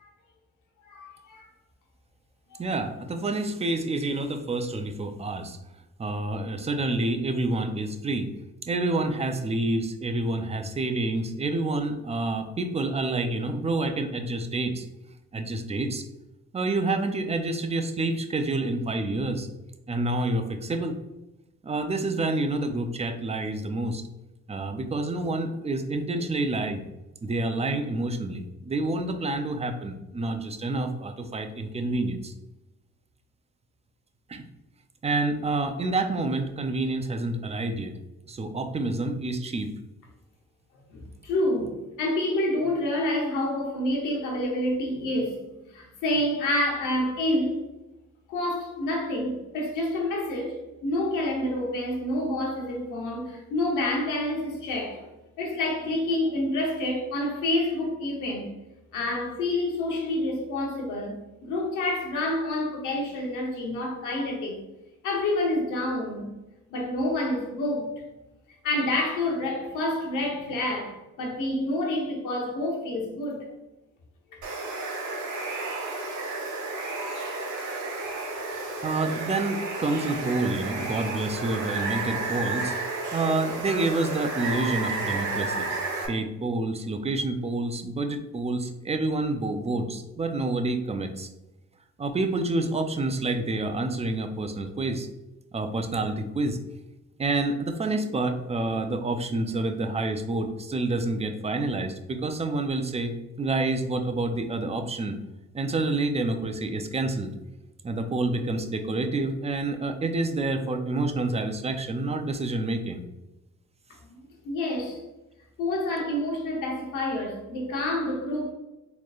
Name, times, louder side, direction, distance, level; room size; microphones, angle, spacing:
voice 1, 0.8-1.5 2.5-2.6 40.9-45.4 45.7-47.6 48.3-55.1 55.4-58.5 58.9-64.6 65.0-66.3 66.7-68.0 68.6-73.5 74.3-74.4 114.2-115.0 115.6-118.5, left 1 dB, 85° left, 1.0 m, -28 dB
voice 2, 2.6-5.6 6.0-8.3 8.6-14.9 15.3-16.1 16.5-19.5 19.9-21.0 21.6-24.0 24.5-26.9 27.2-32.3 34.3-34.4 35.0-37.9 38.3-39.7 78.8-82.7 83.1-85.7 86.1-91.3 92.0-95.1 95.5-96.6 97.2-105.2 105.5-107.3 107.8-113.0, right 2 dB, 20° right, 0.5 m, -28 dB
Water, 74.4-86.1, right 3 dB, 70° right, 1.4 m, -32 dB
4.2 x 3.1 x 2.4 m
cardioid pair, 90°, 30 cm